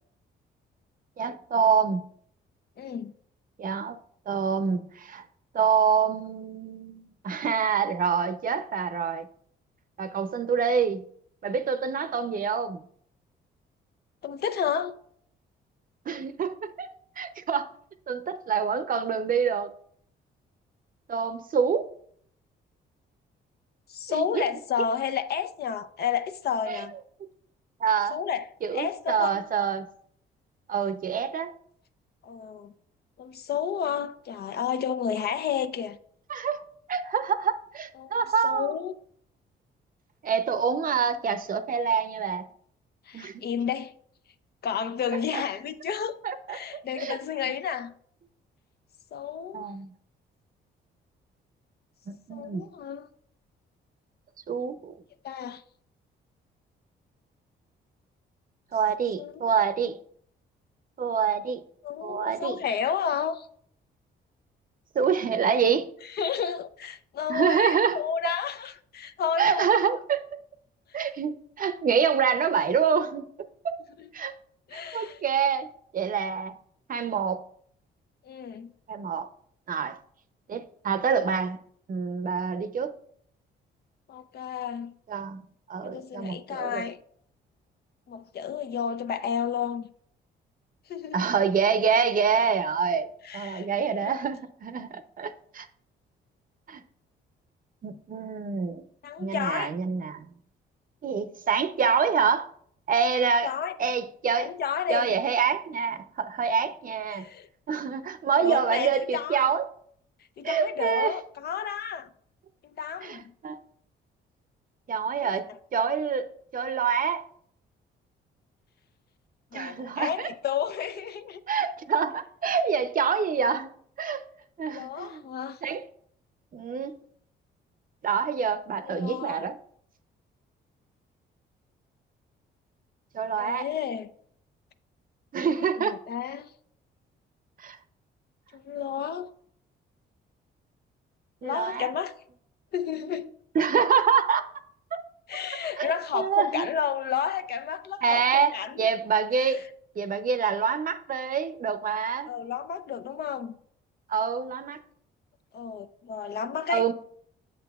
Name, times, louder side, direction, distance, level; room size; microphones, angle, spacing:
voice 1, 1.2-2.0 3.6-4.0 4.3-5.2 5.5-9.3 10.0-11.0 11.4-12.8 16.1-16.9 17.2-17.7 18.1-19.7 21.1-21.9 24.1-24.4 26.7-26.8 27.8-28.2 28.6-29.9 30.7-31.5 36.3-38.8 40.2-42.5 43.1-43.5 45.3-45.4 46.2-46.6 47.0-47.2 49.5-49.9 52.1-52.7 54.5-54.9 58.7-60.0 61.0-61.6 62.0-62.6 64.9-65.9 67.3-68.4 69.4-70.2 70.9-73.7 74.1-74.3 74.9-76.6 76.9-77.4 78.9-79.3 79.7-80.0 80.5-81.6 81.9-82.9 85.1-85.4 85.7-86.9 91.1-93.1 93.3-95.7 96.7-96.8 97.8-98.8 99.2-100.3 101.0-102.5 102.9-103.5 103.8-104.5 104.9-107.3 107.7-109.7 110.4-111.2 113.0-113.6 114.9-115.5 115.7-117.2 119.5-120.3 121.5-123.7 124.0-124.2 124.6-125.2 125.6-125.8 126.5-127.0 128.0-129.6 133.1-133.7 135.3-136.0 137.6-137.8 141.4-141.9 143.5-144.4 145.8-146.7 148.0-149.6 150.0-152.3 154.1-154.8 156.7-156.9, right 6 dB, 45° right, 0.6 m, -26 dB
voice 2, 2.8-3.1 14.2-14.9 23.9-26.9 28.1-28.5 28.7-29.4 32.2-32.7 33.2-36.0 38.0-38.2 38.4-38.9 43.1-43.9 44.6-46.1 46.5-47.9 49.1-49.7 52.3-53.1 55.2-55.6 59.2-59.4 61.8-63.5 66.1-69.9 74.7-75.2 78.3-78.7 84.1-84.9 85.8-87.0 88.1-89.9 90.9-91.3 93.2-93.7 94.0-94.1 99.0-99.7 103.4-103.7 104.4-105.1 107.1-107.5 108.4-109.4 110.4-112.1 112.8-113.3 115.2-115.4 119.5-121.4 124.7-125.6 128.8-129.5 133.4-134.1 135.9-136.5 138.5-139.3 141.4-142.1 142.7-143.3 145.3-148.8 149.4-149.6 152.3-153.6 155.5-156.8, left 7 dB, 55° left, 0.5 m, -31 dB
8.0 x 7.5 x 2.3 m
cardioid pair, 90°, 20 cm